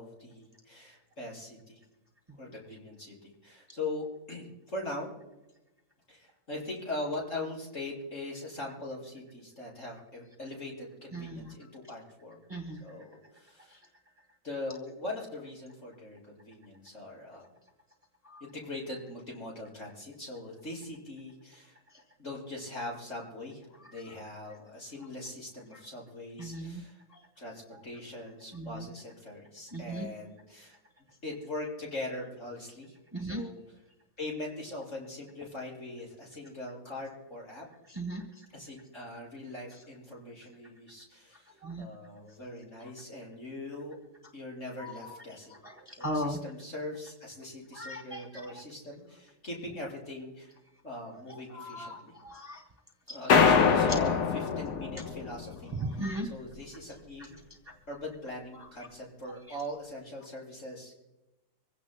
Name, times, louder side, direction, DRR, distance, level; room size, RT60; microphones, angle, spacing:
voice 1, 0.0-1.8 2.3-5.1 6.1-12.4 12.8-13.8 14.4-17.4 18.4-21.8 22.2-27.0 27.4-30.8 31.2-33.6 34.2-37.6 38.5-44.0 44.3-45.5 46.0-50.5 50.8-52.1 53.1-57.4 57.9-60.9, left 2 dB, 45° left, -3 dB, 6.6 m, -41 dB
voice 2, 11.1-11.5 12.5-12.9 13.7-13.8 18.3-18.4 26.4-26.8 27.1-27.2 28.5-28.9 29.7-30.1 33.1-33.4 37.9-38.2 41.6-41.8 44.8-45.0 45.5-46.4 47.7-48.3 51.5-52.6 53.1-53.2 55.8-56.3, right 1 dB, 20° right, 0 dB, 2.1 m, -37 dB
sound 1, 53.3-55.7, left 6 dB, 70° left, 1.7 m, -24 dB
25.5 x 16.5 x 2.2 m, 1.0 s
omnidirectional pair, 1.8 m